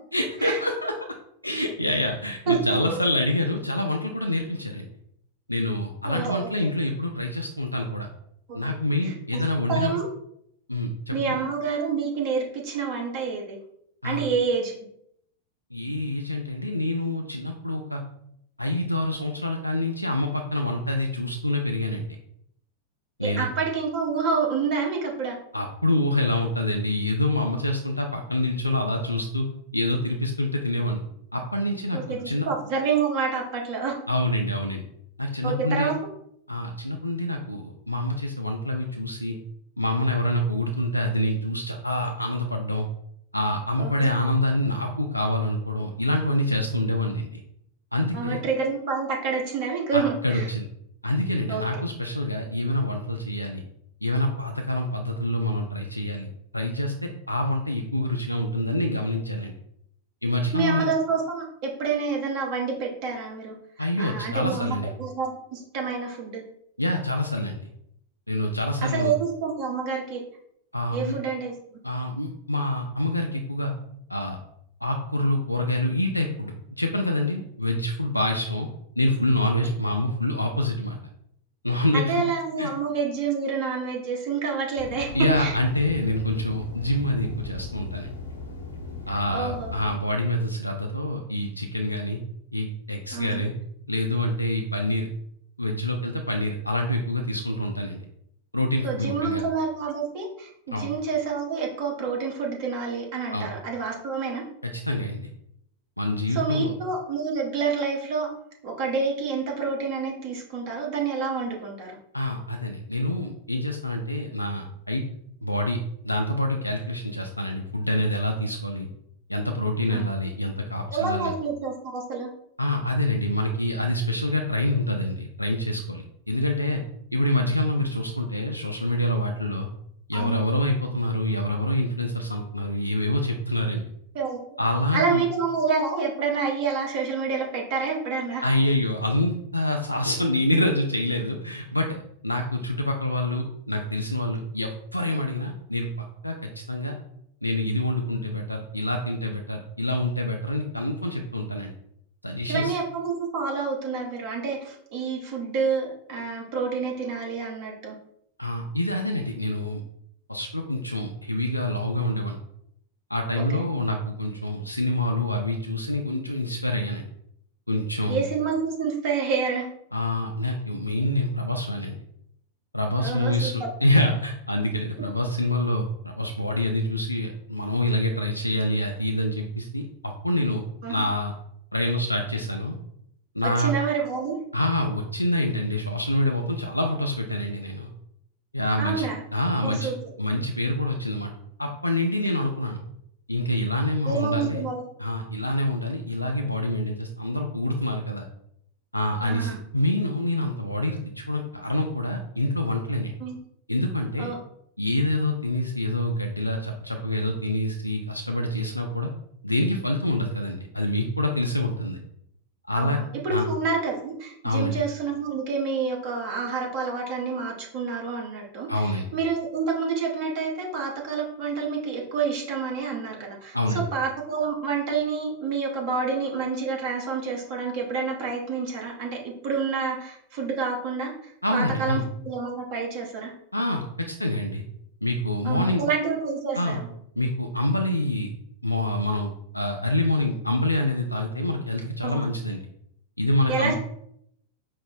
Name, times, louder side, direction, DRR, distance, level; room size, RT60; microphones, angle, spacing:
voice 1, 0.1-0.9 1.4-4.9 5.5-8.1 8.5-9.9 10.7-11.4 14.0-14.2 15.7-18.0 18.6-22.0 23.2-23.5 25.5-29.5 29.7-31.0 31.3-32.5 34.1-34.9 35.2-35.9 36.5-39.4 39.8-42.9 43.3-47.4 47.9-48.4 49.9-50.7 51.0-53.6 54.0-56.3 56.5-59.5 60.2-60.8 63.8-64.9 66.8-67.7 68.3-69.1 70.7-71.2 71.8-73.7 74.1-74.4 74.8-78.7 79.0-81.0 81.6-82.2 82.6-82.7 85.1-88.1 89.1-92.2 92.5-93.5 93.9-95.1 95.6-98.0 98.5-99.4 100.7-100.9 103.3-103.5 104.6-105.3 106.0-106.7 112.1-115.0 115.4-115.8 116.0-118.9 119.3-121.3 122.6-126.8 127.1-129.7 130.1-133.9 134.6-135.2 138.4-145.9 146.2-146.9 147.4-151.7 152.2-152.7 158.4-159.8 160.3-162.4 163.1-167.1 167.7-168.3 169.9-172.0 172.7-180.6 180.9-181.3 181.7-182.8 183.3-183.7 184.5-187.9 188.5-189.9 190.2-191.3 191.6-192.8 193.3-194.6 195.0-198.3 198.9-203.1 203.7-204.3 204.8-209.1 209.4-212.0 212.7-213.0 213.3-213.5 214.4-214.8 218.7-219.1 223.5-223.8 231.4-232.0 233.5-234.6 235.0-235.8 236.6-236.8 237.2-238.3 238.6-242.7 243.2-243.7, left 1 dB, 85° left, 3 dB, 0.3 m, -26 dB
voice 2, 2.5-3.0 6.0-6.5 9.0-9.4 9.7-10.1 11.1-13.6 14.0-14.7 23.2-25.3 31.9-33.9 35.4-36.0 43.8-44.1 48.1-50.5 51.5-51.6 60.5-63.5 64.0-66.4 68.8-70.2 70.9-71.5 81.9-85.6 89.3-89.7 93.1-93.4 98.8-104.4 106.3-108.3 108.6-112.0 119.9-120.0 120.9-122.3 130.1-130.4 134.1-134.4 134.9-138.4 152.5-157.9 163.4-163.6 168.1-169.7 173.0-173.7 180.8-181.0 183.4-184.4 188.8-189.2 189.6-190.1 194.1-194.8 199.2-199.6 203.2-203.4 204.2-204.4 212.8-233.3 235.4-236.9 242.0-242.2 243.5-243.7, right 5 dB, 45° right, -1 dB, 1.1 m, -28 dB
sound 1, 84.8-90.0, left 3 dB, 70° left, 0.7 m, -38 dB
4.8 x 2.0 x 3.6 m, 0.72 s
figure-of-eight pair, 90°, 0 cm